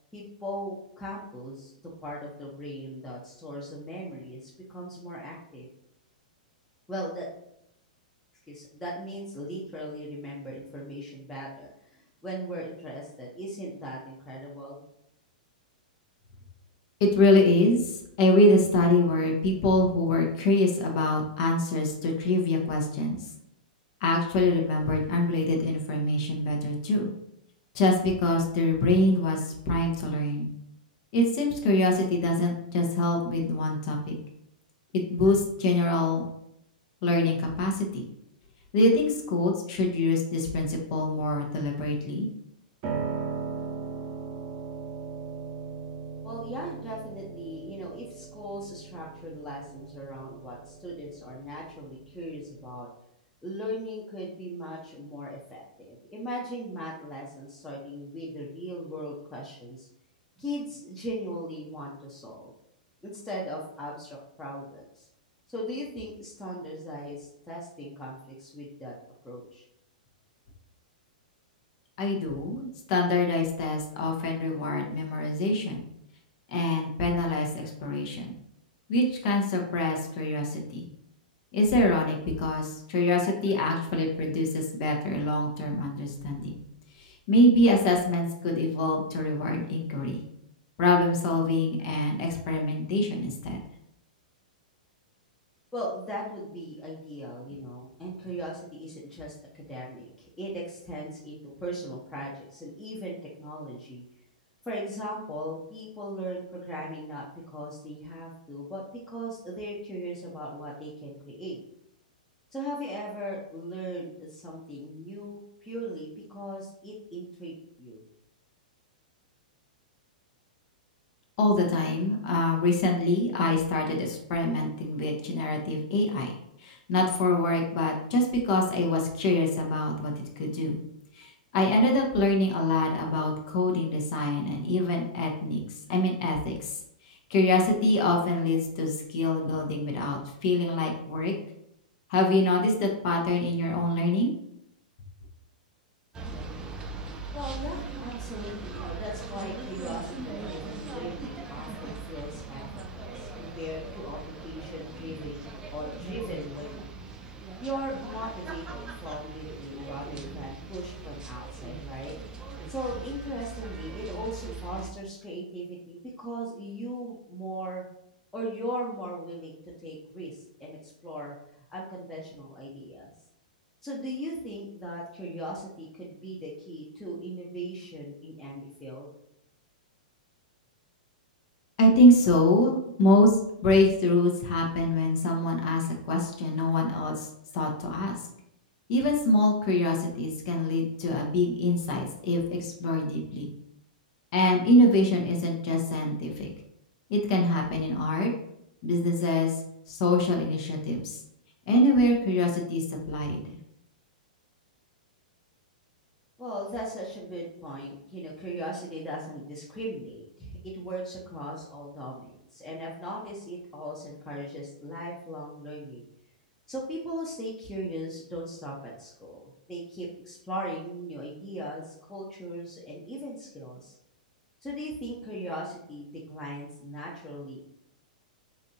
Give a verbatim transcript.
Hippocampus, the part of the brain that stores the memories, becomes more active. Well, that excuse, that means literally remember information better when we're interested. Isn't that incredible? It really is. I read a study where people who were curious about answers to trivia questions actually remembered unrelated information better too, just because their brain was primed to learn. It seems curiosity doesn't just help with one topic, it boosts general learning capacity. Do you think schools should use this principle more deliberately? Well, yeah, definitely. You know, if schools structured lessons around what students are naturally curious about, learning could be much more effective. Imagine math lessons starting with the real world questions kids genuinely want to solve instead of abstract problems. So, do you think standardized testing conflicts with that approach? I do. Standardized tests often reward memorization and penalize exploration, which can suppress curiosity. It's ironic because curiosity actually produces better long term understanding. Maybe assessments could evolve to reward inquiry, problem solving, and experimentation instead. Well, that would be ideal, you know. And curiosity isn't just academic, it extends into personal projects and even technology. For example, people learn programming not because they have to, but because they're curious about what they can create. So, have you ever learned something new purely because it intrigued you? All the time. Uh, recently, I started experimenting with generative A I, not for work, but just because I was curious about what it could do. I ended up learning a lot about coding design and even ethnics, I mean ethics. Curiosity often leads to skill building without feeling like work. Have you noticed that pattern in your own learning? Well, yeah, absolutely. That's why curiosity driven learning often feels effortless compared to application driven or driven learning. You're motivated from within rather than pushed from outside, right? So interestingly, it also fosters creativity because you more or you're more willing to take risks and explore unconventional ideas. So do you think that curiosity could be the key to innovation in any field? I think so. Most breakthroughs happen when someone asks a question no one else thought to ask. Even small curiosities can lead to a big insights if explored deeply. And innovation isn't just scientific. It can happen in art, businesses, social initiatives, anywhere curiosity is applied. Well, that's such a good point. You know, curiosity doesn't discriminate. It works across all domains. And I've noticed it also encourages lifelong learning. So people who stay curious don't stop at school. They keep exploring new ideas, cultures, and even skills. So do you think curiosity declines naturally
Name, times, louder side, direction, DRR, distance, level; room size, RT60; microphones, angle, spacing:
voice 1, 0.1-1.7 2.0-5.7 6.9-7.3 8.5-14.8 46.2-52.9 53.4-59.9 60.4-62.5 63.0-65.1 65.5-68.9 69.2-69.6 95.7-100.1 100.4-104.0 104.7-111.6 112.5-117.5 117.8-118.0 147.3-155.5 155.7-157.0 157.6-162.1 162.7-167.9 168.3-171.3 171.7-173.1 173.8-179.1 206.4-216.1 216.7-223.9 224.6-227.6, equal, 10° left, -6 dB, 0.8 m, -38 dB
voice 2, 17.0-17.9 18.2-23.2 24.0-27.1 27.7-30.5 31.1-34.0 34.9-36.2 37.0-38.0 38.7-42.3 72.0-75.9 76.5-78.3 78.9-80.9 81.5-86.6 87.0-90.2 90.8-93.6 121.4-130.8 131.1-135.6 135.9-136.7 137.3-141.3 142.1-144.3 181.8-187.3 187.5-188.1 188.9-193.5 194.3-196.5 197.1-198.3 198.8-199.5 199.9-201.2 201.7-203.4, left 1 dB, 50° left, 1 dB, 0.8 m, -25 dB
Piano, 42.8-52.8, right 5 dB, 45° right, 0.9 m, -38 dB
sound 1, 146.1-164.9, right 4 dB, 15° right, 0.4 m, -40 dB
4.1 x 2.6 x 2.7 m, 0.76 s
figure-of-eight pair, 110°, 4 cm